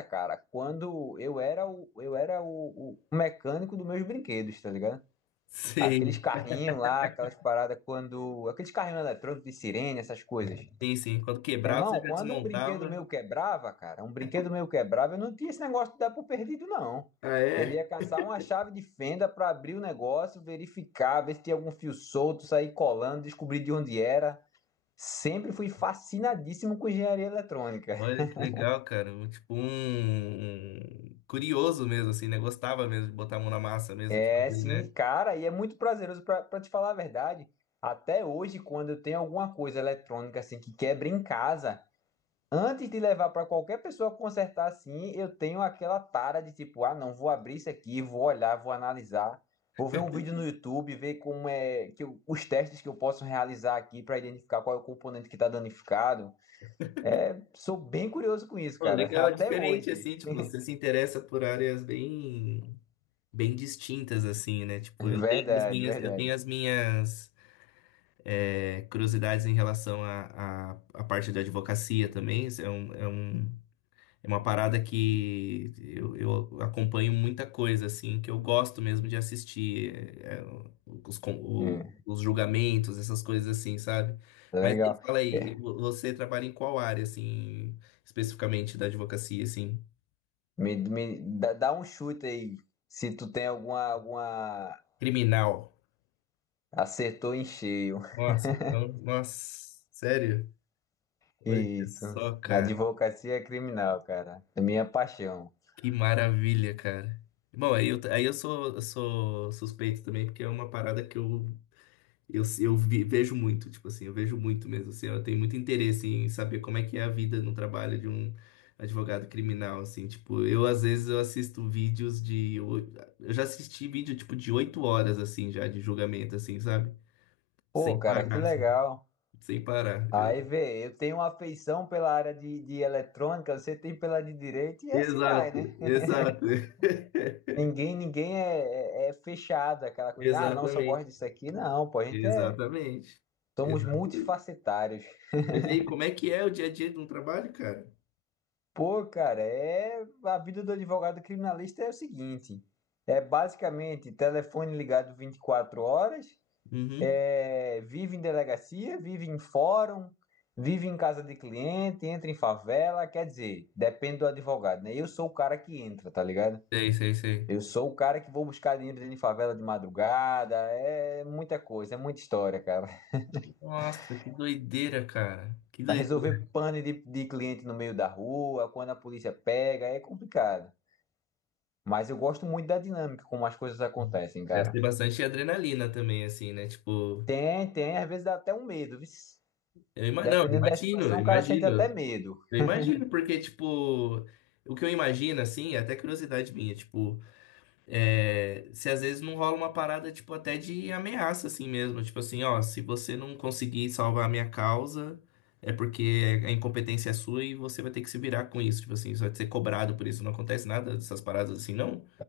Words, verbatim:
cara, quando eu era o, eu era o, o mecânico dos meus brinquedos, tá ligado? Aqueles Sim, carrinhos lá, aquelas paradas quando. Aqueles carrinhos eletrônicos de sirene, essas coisas. sim, sim. Quando Meu quebrava, você irmão, já quando um brinquedo desmontava. meu quebrava, cara, um brinquedo meu quebrava, eu não tinha esse negócio de dar por perdido, não. Ah, Eu é? ia caçar uma chave de fenda para abrir o negócio, verificar, ver se tinha algum fio solto, sair colando, descobrir de onde era. Sempre fui fascinadíssimo com engenharia eletrônica. Olha que legal, cara. Um, Tipo um, um curioso mesmo, assim, né? Gostava mesmo de botar a mão na massa mesmo, de É, fazer, sim, né? cara, e é muito prazeroso para te falar a verdade. Até hoje, quando eu tenho alguma coisa eletrônica assim que quebra em casa, antes de levar para qualquer pessoa consertar assim, eu tenho aquela tara de tipo, ah, não, vou abrir isso aqui, vou olhar, vou analisar, vou ver um vídeo no YouTube, ver como é que eu- os testes que eu posso realizar aqui para identificar qual é o componente que está danificado. É, sou bem curioso com isso, Pô, cara, legal, até diferente, hoje. assim, tipo, você se interessa por áreas bem, bem distintas, assim, né? Tipo, eu tenho as Verdade, minhas, eu tenho verdade. as minhas é, curiosidades em relação à à à parte da advocacia também. Isso É um, é um, é uma parada que eu, eu acompanho muita coisa, assim, que eu gosto mesmo de assistir, é, é, os, com- o- É, os julgamentos, essas coisas assim, sabe? Mas me legal. fala aí, É, vo- você trabalha em qual área, assim, especificamente da advocacia, assim? Me, me dá, dá um chute aí. Se tu tem alguma, alguma. Criminal. Acertou em cheio. Nossa, então, nossa, sério? Olha Isso. só, cara. Advocacia criminal, cara. É minha paixão. Que maravilha, cara. Bom, aí eu, aí eu sou, eu sou suspeito também, porque é uma parada que eu Eu, eu vi- vejo muito, tipo assim, eu vejo muito mesmo, assim, eu tenho muito interesse em saber como é que é a vida no trabalho de um advogado criminal, assim, tipo, eu às vezes eu assisto vídeos de, oi- eu já assisti vídeo, tipo, de oito horas, assim, já, de julgamento, assim, sabe? Pô, Sem cara, que parar, assim, legal. sem parar. Aí Eu- vê, eu tenho uma afeição pela área de, de eletrônica, você tem pela de direito e assim vai, Exato, né? exato. Ninguém, ninguém é, é, é fechado, aquela coisa, ah, não, só gosto Exatamente, disso aqui. Não, pô, a gente é, exatamente. somos Exato. multifacetários. Mas e aí, como é que é o dia a dia de um trabalho, cara? Pô, cara, é a vida do advogado criminalista é o seguinte, é basicamente telefone ligado vinte e quatro horas, Uhum. é, vive em delegacia, vive em fórum, vive em casa de cliente, entra em favela, quer dizer, depende do advogado, né? Eu sou o cara que entra, tá ligado? Sei, sei, sei. Eu sou o cara que vou buscar dinheiro dentro de favela de madrugada, é muita coisa, é muita história, cara. Nossa, que doideira, cara. Que Pra doideira. resolver pane de, de cliente no meio da rua, quando a polícia pega, é complicado. Mas eu gosto muito da dinâmica, como as coisas acontecem, Deve ter cara. bastante adrenalina também, assim, né? Tipo, Tem, tem, às vezes dá até um medo, viu? eu ima... não, eu Dependendo da imagino, eu situação, o cara sente até imagino. medo. Eu imagino, porque, tipo, o que eu imagino, assim, é até curiosidade minha, tipo, é, se às vezes não rola uma parada, tipo, até de ameaça, assim mesmo. Tipo assim, ó, se você não conseguir salvar a minha causa, é porque a incompetência é sua e você vai ter que se virar com isso. Tipo assim, você vai ser cobrado por isso. Não acontece nada dessas paradas assim, não?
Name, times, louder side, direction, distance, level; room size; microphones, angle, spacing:
voice 1, 0.0-5.0 5.8-10.7 11.6-17.1 17.6-24.4 25.0-28.6 34.1-37.4 37.8-41.8 42.5-49.4 49.8-56.3 57.0-60.5 65.0-66.2 81.6-81.9 84.5-85.0 85.3-85.5 90.6-92.6 92.9-94.8 96.7-98.8 101.5-102.2 102.5-105.5 127.7-129.0 130.1-136.3 137.6-142.6 143.6-144.4 144.7-145.8 148.8-152.6 153.1-156.3 157.0-160.1 160.6-166.6 167.5-173.5 173.8-174.2 175.9-180.7 181.9-184.7 187.3-189.3 190.2-192.9, left 6 dB, 10° left, 0.5 m, -31 dB
voice 2, 5.5-7.1 10.8-13.0 14.2-14.5 17.2-18.5 28.0-34.2 34.5-34.9 49.9-50.4 56.8-57.2 58.8-62.8 63.3-67.5 68.3-73.6 74.2-81.8 82.1-87.8 88.2-89.8 95.0-95.7 98.2-99.7 100.0-100.5 101.5-101.7 102.2-102.7 105.8-107.2 107.5-111.9 112.3-127.0 127.9-128.6 129.5-130.4 134.9-137.7 140.2-141.0 142.1-143.1 143.6-144.3 145.5-147.9 156.7-157.2 166.7-167.5 173.6-176.4 184.0-184.1 184.5-187.3 190.0-191.9 192.5-194.3 194.7-197.6 197.9-205.2 205.6-212.1, left 20 dB, 65° left, 0.4 m, -31 dB
7.2 x 6.3 x 4.8 m
supercardioid pair, 110°, 33 cm